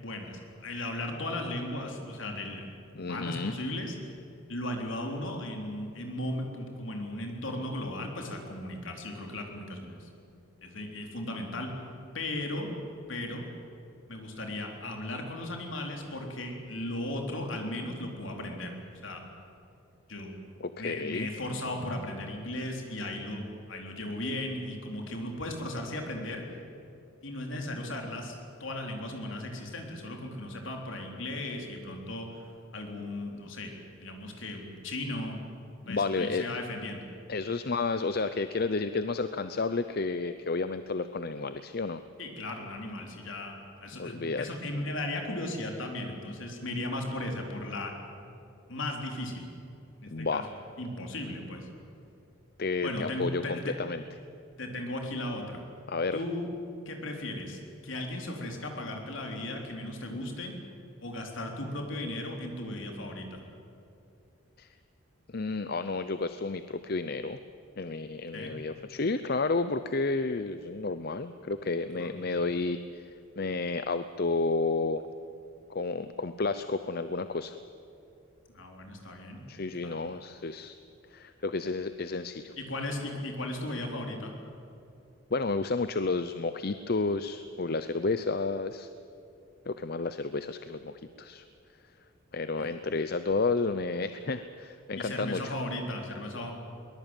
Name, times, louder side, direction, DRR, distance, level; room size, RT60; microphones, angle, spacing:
voice 1, 0.0-2.7 3.0-4.0 4.5-10.1 10.6-11.7 12.1-12.7 13.1-13.4 14.1-18.8 19.0-19.2 20.1-20.4 20.8-26.4 27.2-28.3 28.6-32.3 32.7-33.7 34.0-35.4 35.9-37.1 42.2-43.5 43.8-47.9 48.7-49.5 50.0-50.4 50.8-51.7 52.8-53.7 54.6-55.6 56.1-56.5 56.9-60.5 61.0-63.4 68.3-68.5 71.9-72.1 78.5-79.4 79.8-80.1 82.6-84.3 92.6-92.8 95.0-96.5, left 1 dB, 65° left, 2 dB, 3.8 m, -36 dB
voice 2, 3.0-3.5 20.6-21.3 35.9-36.4 37.3-42.0 43.9-44.5 50.1-50.5 52.6-54.0 55.9-56.2 64.6-64.7 65.3-67.4 67.8-73.1 73.4-75.0 75.7-77.6 79.5-80.8 81.1-82.5 85.3-88.9 89.7-91.4 92.3-95.5, left 3 dB, 45° left, 11 dB, 0.6 m, -31 dB
22.5 x 19.5 x 9.1 m, 2.7 s
head